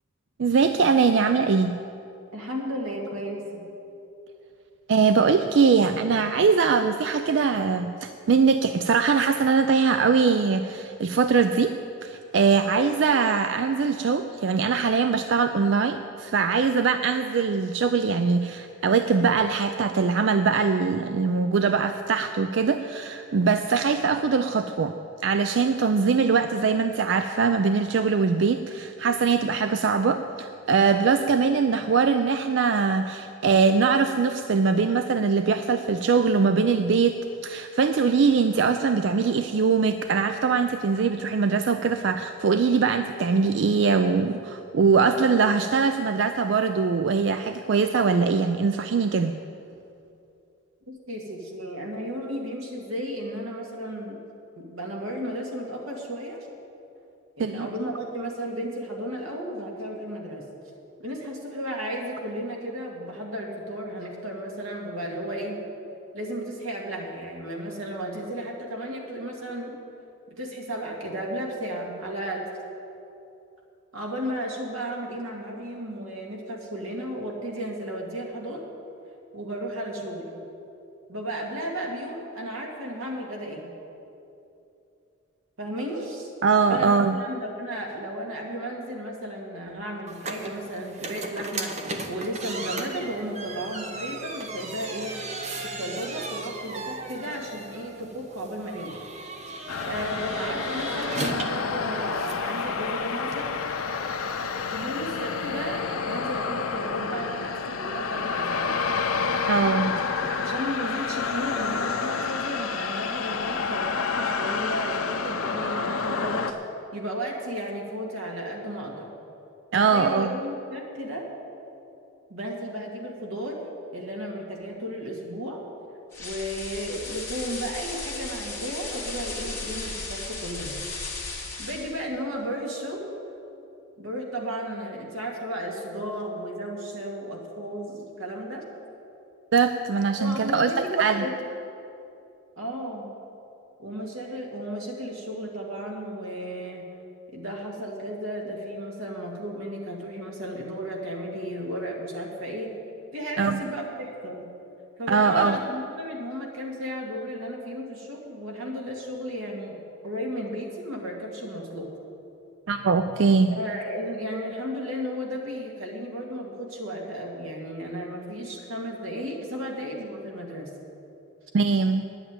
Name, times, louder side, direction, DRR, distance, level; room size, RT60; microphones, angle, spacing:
voice 1, 0.4-1.8 4.9-11.7 12.0-24.9 25.2-49.3 57.4-57.7 86.4-87.2 109.5-109.9 119.7-120.3 139.5-141.2 153.4-153.6 155.1-155.6 162.7-163.6 171.5-172.0, right 5 dB, 60° right, 9 dB, 0.4 m, -22 dB
voice 2, 2.3-3.6 50.9-54.2 54.6-56.5 57.4-60.4 61.0-65.6 66.1-69.8 70.3-72.5 73.9-78.7 79.3-80.3 81.1-83.7 85.6-86.3 86.7-95.1 95.6-98.9 99.8-103.5 104.7-108.9 109.8-116.6 116.9-119.1 119.7-121.3 122.3-123.7 123.9-125.6 126.2-130.8 131.6-133.2 134.0-138.7 140.2-141.3 142.6-143.1 143.8-146.9 147.3-152.7 153.1-154.5 155.0-159.8 160.0-161.9 163.5-170.7, equal, 85° right, -1 dB, 2.2 m, -34 dB
sound 1, 90.1-103.4, right 2 dB, 35° right, 0.9 m, -37 dB
sound 2, 99.7-116.5, left 5 dB, 90° left, 0.7 m, -29 dB
sound 3, 126.1-132.0, left 3 dB, 15° left, 2.0 m, -35 dB
10.0 x 8.0 x 9.1 m, 2.7 s
head